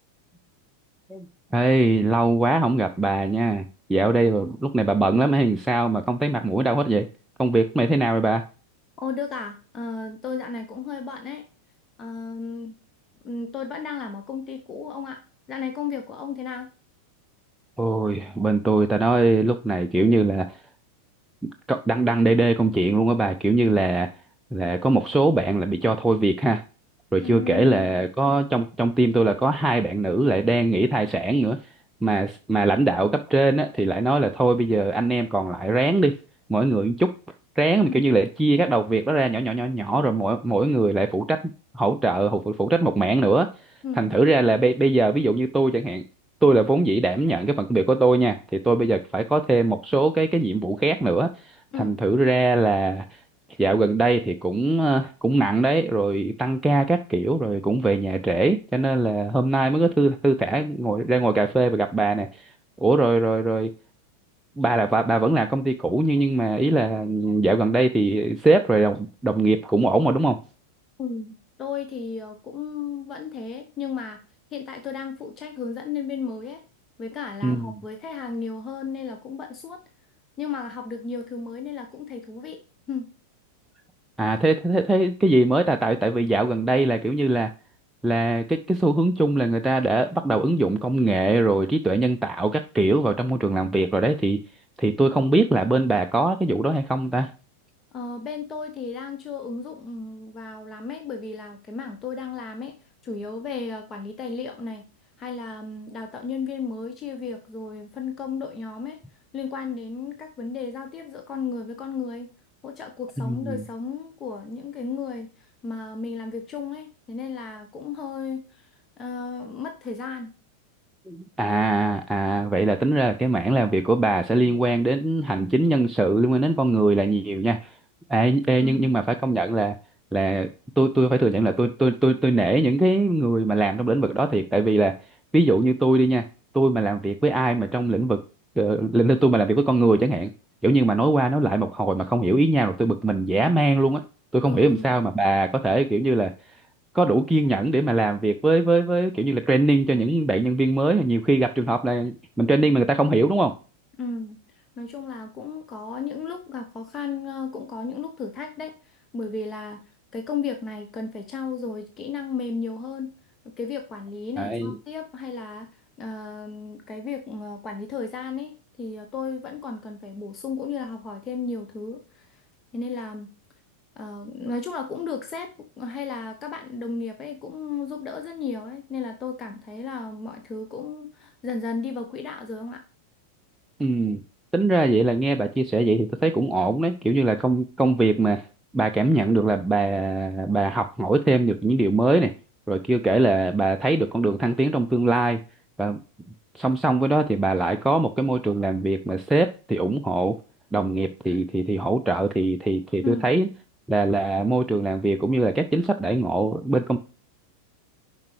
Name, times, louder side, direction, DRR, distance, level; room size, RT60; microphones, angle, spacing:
voice 1, 1.5-7.1 7.4-8.4 17.8-20.6 21.4-24.1 24.5-26.6 27.1-31.6 32.0-36.2 36.5-37.1 37.6-41.4 41.7-43.5 44.0-46.0 46.4-53.2 53.6-62.5 62.8-63.7 64.6-70.4 77.4-77.7 84.2-87.5 88.0-94.4 94.8-97.3 113.2-113.6 121.1-127.8 128.1-129.8 130.1-130.5 130.8-134.9 135.3-136.2 136.5-138.2 138.6-140.3 140.6-144.0 144.3-146.3 146.9-153.5 164.4-164.7 183.8-184.2 184.5-188.5 188.7-192.3 192.7-195.4 195.8-196.0 196.5-200.4 200.7-203.5 203.9-207.0, right 2 dB, 5° right, 5 dB, 0.5 m, -21 dB
voice 2, 9.0-11.4 12.0-12.8 13.2-15.2 15.5-16.7 27.2-27.8 37.8-38.0 43.8-44.1 51.7-52.0 71.0-74.2 74.5-76.6 77.0-79.8 80.4-82.6 82.9-83.1 97.9-102.7 103.0-104.8 105.2-109.0 109.3-112.3 112.6-118.7 119.0-120.3 128.6-129.0 144.5-145.0 154.0-159.8 160.1-163.1 163.6-165.7 166.0-168.5 168.8-172.4 172.7-173.3 174.0-175.5 175.8-182.8 203.0-203.3, left 5 dB, 25° left, 5 dB, 0.9 m, -33 dB
10.5 x 5.4 x 3.2 m, 0.36 s
figure-of-eight pair, 90°, 0 cm